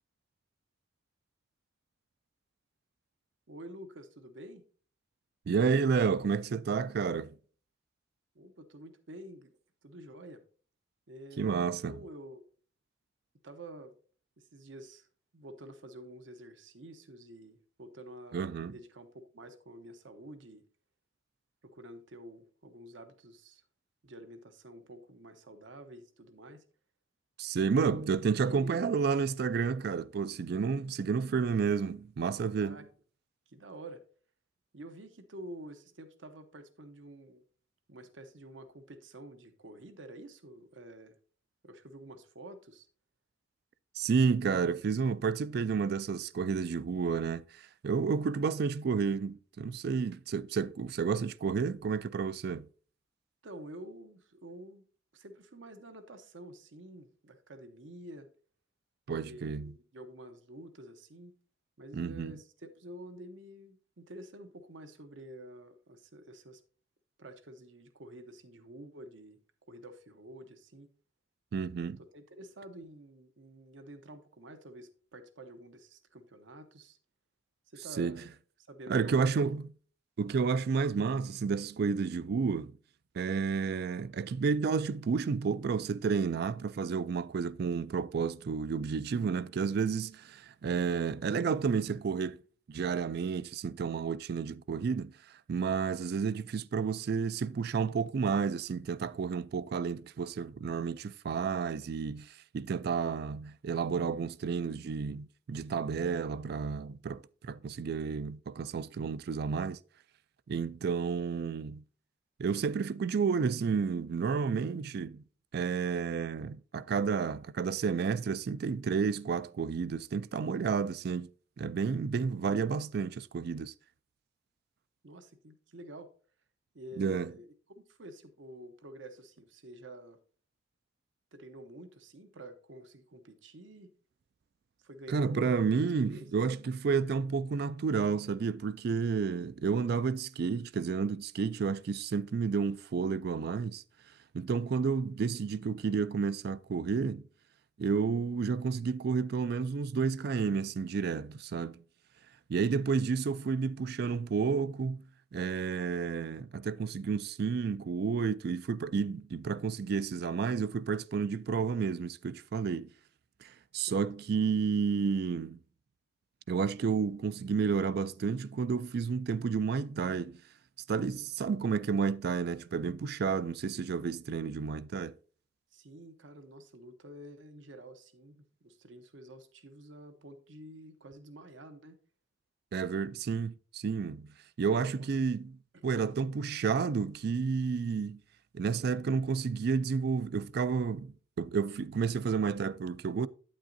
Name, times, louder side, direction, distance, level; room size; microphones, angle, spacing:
voice 1, 3.5-4.6 8.3-9.5 9.8-10.4 11.1-12.4 13.4-13.9 14.4-15.1 15.3-20.6 21.6-23.6 24.0-26.6 27.6-28.9 32.6-32.8 33.5-34.0 34.7-37.4 37.9-41.2 41.6-42.9 53.4-54.8 55.1-58.3 59.2-61.3 61.8-66.6 67.2-69.4 69.7-70.9 72.1-77.0 77.7-78.3 78.7-79.5 125.0-126.1 126.7-127.5 127.8-130.2 131.3-133.9 134.8-135.6 136.0-136.3 163.8-164.0 175.7-182.0 184.9-185.2 185.7-186.1, right 1 dB, 75° right, 0.9 m, -49 dB
voice 2, 5.5-7.4 11.4-11.9 18.3-18.7 27.4-32.8 44.0-47.4 47.8-52.7 59.1-59.7 61.9-62.3 71.5-72.0 78.0-78.2 78.9-79.7 80.2-82.7 83.2-92.4 92.7-95.1 95.5-109.8 110.5-111.8 112.4-115.2 115.5-121.3 121.6-123.7 127.0-127.3 135.1-143.8 144.3-147.3 147.8-151.8 152.5-155.0 155.3-162.9 163.4-165.6 166.5-170.4 170.9-175.2 182.7-185.6 185.8-188.2 188.5-193.3, right 5 dB, 55° right, 0.3 m, -31 dB
8.8 x 8.8 x 2.6 m
head